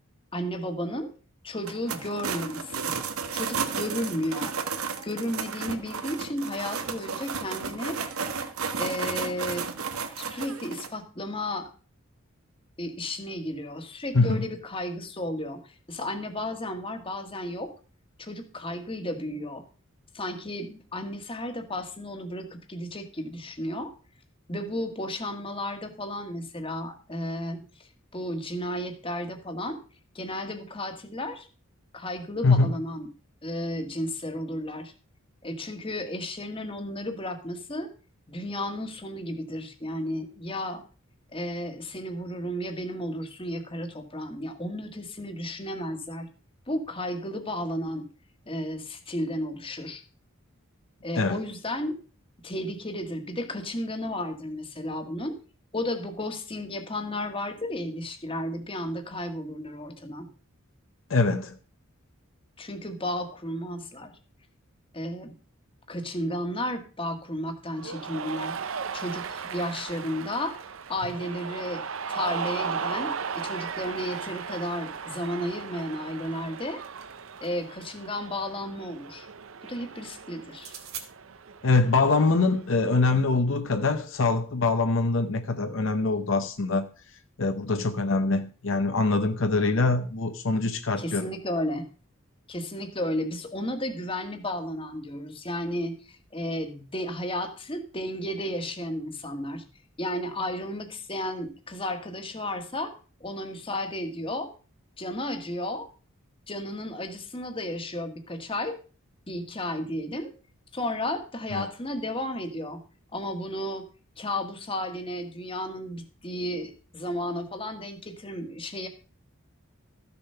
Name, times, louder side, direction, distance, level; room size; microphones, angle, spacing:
voice 1, 0.3-1.1 1.4-3.0 3.3-4.5 5.0-8.0 8.8-9.7 10.2-11.7 12.8-17.7 18.2-19.6 20.1-23.9 24.5-29.8 30.1-31.5 31.9-33.1 33.4-34.9 35.4-37.9 38.3-40.8 41.3-46.3 46.7-48.1 48.5-50.0 51.0-52.0 52.4-55.4 55.7-60.3 62.6-64.1 64.9-65.3 65.9-68.6 68.9-70.6 70.9-76.8 77.4-79.3 79.7-80.7 91.0-91.8 92.5-99.6 100.0-102.9 103.2-104.5 105.0-105.9 106.5-108.8 109.3-110.3 110.7-112.8 113.1-113.8 114.2-118.9, left 1 dB, 25° left, 1.5 m, -33 dB
sound 1, 1.6-10.9, right 5 dB, 90° right, 1.4 m, -33 dB
voice 2, 61.1-61.6 81.6-86.9 87.4-91.3 111.5-111.7, left 3 dB, 65° left, 0.8 m, -24 dB
Cheering, 67.8-82.6, right 6 dB, 70° right, 0.7 m, -36 dB
sound 2, 76.8-77.8 80.5-81.1, right 8 dB, 45° right, 2.4 m, -43 dB
13.5 x 6.9 x 5.6 m
head